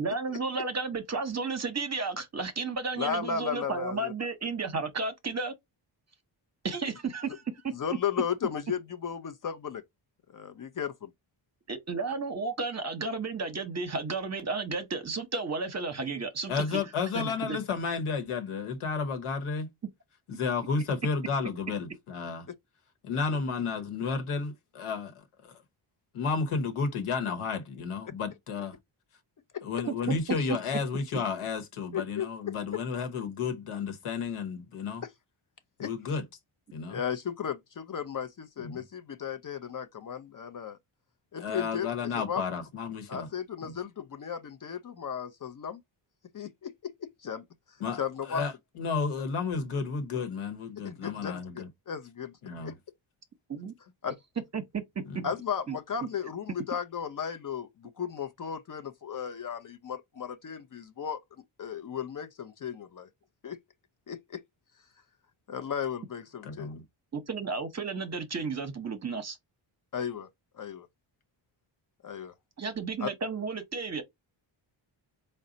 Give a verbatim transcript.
لا زول انا كان بتراس زول سديد يا اخ، لكن بقى نقول زول فرمان دي عندي حركات كده. زول لو انت مشيت جوبا هو بيستقبلك. بي كيرفول. لانه هو كان اقرب عند جدي، اقرب انا قلت سبته ولا فعل الحقيقه. ازول ازول انا لسه ما عندي اجاد، انت عارف اقاري زي اخوي سفير قالوا قبل نانو ما نوردل ما ممكن تقول تجانا واحد you know but uh, when when you show your ass we show our ass too, but you know but when we have a good understanding and you know we're good you know. Yeah, شكرا شكرا my sister. نسيب بتاعتي هنا كمان انا انت انت قال انا بارك ما مش حسيت نزلت بنياد انتهيت مع سلام. Ma, uh, no, Lamu is good. We're good, man. We're good. Lamu and I are good. That's good. Yeah. Asma, makarle room bitagda wallahi lo bukun mofto twenty yani maratain fi isbo will make some change wallahi. Allah will make some change. وفعلا وفعلا نقدر change ذات بقلوب الناس. أيوة أيوة أيوة. يا أخي بيك مكان مول التيبي.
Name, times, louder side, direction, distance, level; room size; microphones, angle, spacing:
voice 1, 0.0-5.5 6.6-7.7 11.7-16.8 17.1-17.6 29.8-30.2 53.5-53.7 54.5-55.2 55.7-55.8 67.1-69.4 72.6-74.0, right 4 dB, 30° right, 0.8 m, -33 dB
voice 2, 3.0-4.1 7.7-9.8 10.3-11.1 29.5-29.6 31.9-32.8 35.0-35.1 35.8-35.9 36.9-40.8 41.3-42.4 43.1-45.8 46.3-48.4 50.8-52.7 54.0-54.2 55.2-61.2 61.6-63.1 63.4-63.6 64.1-64.4 65.5-66.7 69.9-70.3 70.5-70.9 72.0-72.3 73.0-73.1, left 7 dB, 40° left, 0.5 m, -35 dB
voice 3, 16.5-19.7 20.3-22.5 23.0-25.5 26.1-28.8 29.6-35.0 35.8-36.2 36.7-37.0 38.6-38.8 41.4-43.3 43.6-43.8 47.8-48.0 48.3-51.7 52.4-52.7 55.1-55.3 66.4-66.8, left 5 dB, 80° left, 1.0 m, -32 dB
3.9 x 2.1 x 3.8 m
cardioid pair, 75°, 49 cm